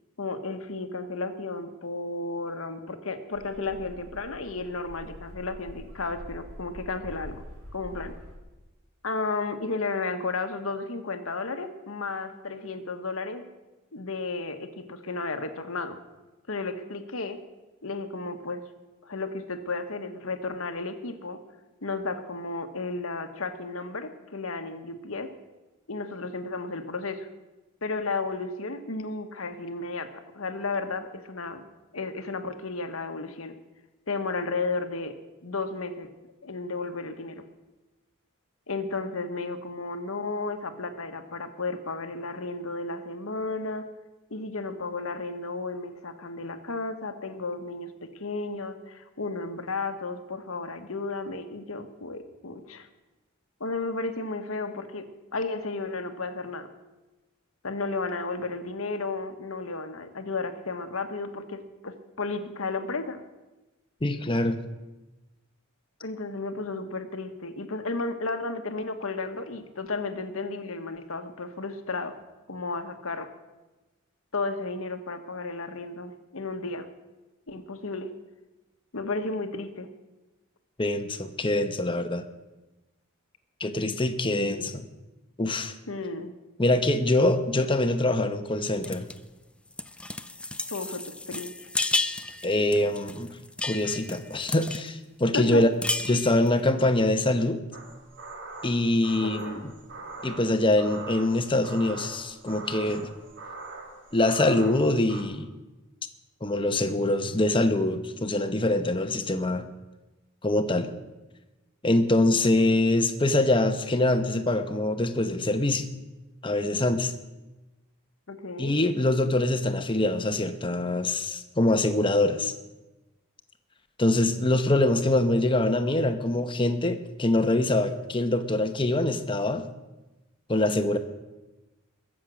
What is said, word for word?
O, eh, sí, cancelación por, um, por, que- por cancelación temprana y el normal de cancelación de cada vez que uno como que cancela algo, como un plan. Am, y se le habían cobrado esos doscientos cincuenta dólares más trescientos dólares de equipos que no había retornado. Entonces yo le expliqué, le dije como pues o sea, lo que usted puede hacer es retornar el equipo, nos da como el ah, tracking number que le dan en U P S y nosotros empezamos el proceso. Pero la devolución nunca es inmediata. O sea, la verdad es una, es, es una porquería la devolución. Se demora alrededor de dos meses en devolver el dinero. Entonces me dijo como, no, esa plata era para poder pagar el arriendo de la semana, y si yo no pago el arriendo hoy me sacan de la casa, tengo dos niños pequeños, uno en brazos, por favor ayúdame, y yo, fue mucha. O sea, me parece muy feo porque ahí en serio uno no puede hacer nada. O sea, no le van a devolver el dinero, no le van a ayudar a que sea más rápido porque es pues, política de la empresa. Sí, claro. Entonces me puso súper triste. Y pues el man, la verdad, me terminó colgando y totalmente entendible. El man estaba súper frustrado. ¿Cómo va a sacar todo ese dinero para pagar el arriendo en un día? Imposible. Me pareció muy triste. Denso, qué denso, la verdad. Qué triste y qué denso. Uf. Mm. Mira que yo, yo también he trabajado en un call center. ¿Cómo fue tu experiencia? Eh, curiosita. Porque yo era, yo estaba en una campaña de salud y, y pues allá en, en Estados Unidos como que la salud y como los seguros de salud funcionan diferente, ¿no? El sistema como tal. Entonces, pues allá generalmente se paga como después del servicio, a veces antes. Ok. Y los doctores están afiliados a ciertas como aseguradoras. Entonces, los problemas que más me llegaban a mí eran como gente que no revisaba que el doctor al que iban estaba con la aseguradora.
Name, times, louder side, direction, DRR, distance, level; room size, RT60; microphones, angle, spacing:
voice 1, 0.2-7.3 7.7-8.1 9.0-13.4 13.9-16.0 16.5-17.4 17.8-18.6 19.0-21.4 21.8-25.3 25.9-27.3 27.8-31.6 31.9-33.6 34.1-35.1 35.4-36.1 36.4-37.4 38.7-43.9 44.3-52.9 53.6-55.0 55.3-56.7 57.6-63.2 66.0-72.1 72.5-73.3 74.3-76.9 77.5-78.1 78.9-79.9 84.4-84.7 85.9-86.3 90.7-91.5 95.3-95.6 99.2-99.6 118.3-118.7, left 3 dB, 75° left, 8 dB, 1.3 m, -33 dB
sound 1, 3.3-8.4, equal, 85° right, 2.0 m, -45 dB
voice 2, 64.0-64.6 80.8-82.2 83.6-84.8 85.4-85.7 86.6-89.1 92.4-93.3 93.6-95.7 96.1-97.6 98.6-99.7 100.2-103.1 104.1-105.5 106.4-109.7 110.4-110.9 111.8-115.9 116.4-117.1 118.6-122.5 124.0-129.6 130.5-131.0, left 2 dB, 25° left, 8 dB, 1.0 m, -24 dB
sound 2, 88.8-89.2 89.7-94.9 95.3-95.4 95.6-96.6, left 2 dB, 5° left, 0.4 m, -32 dB
sound 3, 97.7-105.2, right 3 dB, 60° right, 2.0 m, -42 dB
21.5 x 7.5 x 6.3 m, 1.1 s
head